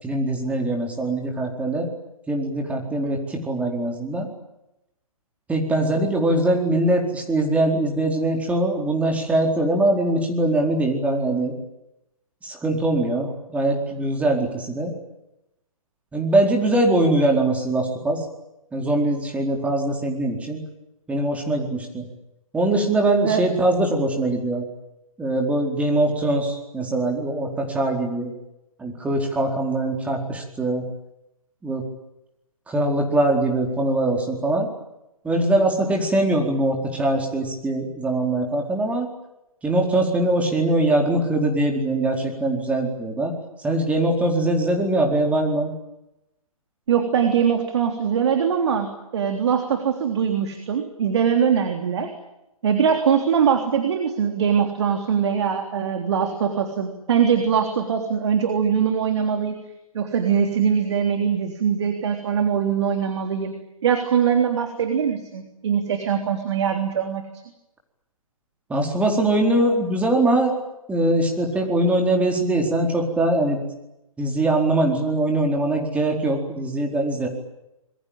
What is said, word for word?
Film dizileri mesela oyundaki karakterler film dizi karakterin böyle tip olarak en azından pek benzerlik yok. O yüzden millet işte izleyen izleyicilerin çoğu bundan şikayetçi oluyor ama benim için de önemli değil. Gayet yani sıkıntı olmuyor. Gayet güzeldi ikisi de. Yani bence güzel bir oyun uyarlaması Last of Us. Yani zombi şeyde tarzda sevdiğim için benim hoşuma gitmişti. Onun dışında ben Evet. şey tarzda çok hoşuma gidiyor. Ee, bu Game of Thrones mesela o Orta Çağ gibi hani kılıç kalkanların çarpıştığı bu krallıklar gibi konular olsun falan. Önceden aslında pek sevmiyordum bu Orta Çağ işte eski zamanlar falan filan ama Game of Thrones beni o şeyini ön yargımı kırdı diyebilirim. Gerçekten güzel bir da. Sen hiç Game of Thrones izledin, izledin mi? Haberin var mı? Yok, ben Game of Thrones izlemedim ama e, The Last of Us'ı duymuştum. İzlememi önerdiler. E, biraz konusundan bahsedebilir misin Game of Thrones'un veya e, The Last of Us'ın? Sence The Last of Us'ın önce oyununu mu oynamalıyım yoksa dizisini mi izlemeliyim? Dizisini izledikten sonra mı oyununu oynamalıyım? Biraz konularından bahsedebilir misin? Beni seçme konusuna yardımcı olmak için. Last of Us'ın oyunu güzel ama e, işte pek oyun oynayan birisi değilsen çok da yani diziyi anlaman için oyun oynamana gerek yok. Diziyi de izle.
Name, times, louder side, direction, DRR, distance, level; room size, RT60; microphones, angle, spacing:
voice 1, 0.0-1.9 2.3-4.3 5.5-11.5 12.4-14.9 16.1-18.2 18.7-20.6 21.1-22.1 22.5-24.6 25.2-28.3 28.8-30.8 31.6-31.8 32.7-34.7 35.2-39.1 39.6-43.3 43.6-45.7 68.7-70.6 70.9-73.6 74.2-77.3, right 1 dB, 5° right, 1 dB, 4.4 m, -22 dB
voice 2, 46.9-52.1 52.6-59.6 59.9-63.5 63.8-67.2, right 7 dB, 50° right, 5 dB, 3.5 m, -22 dB
27.0 x 23.0 x 9.1 m, 0.90 s
figure-of-eight pair, 130°, 18 cm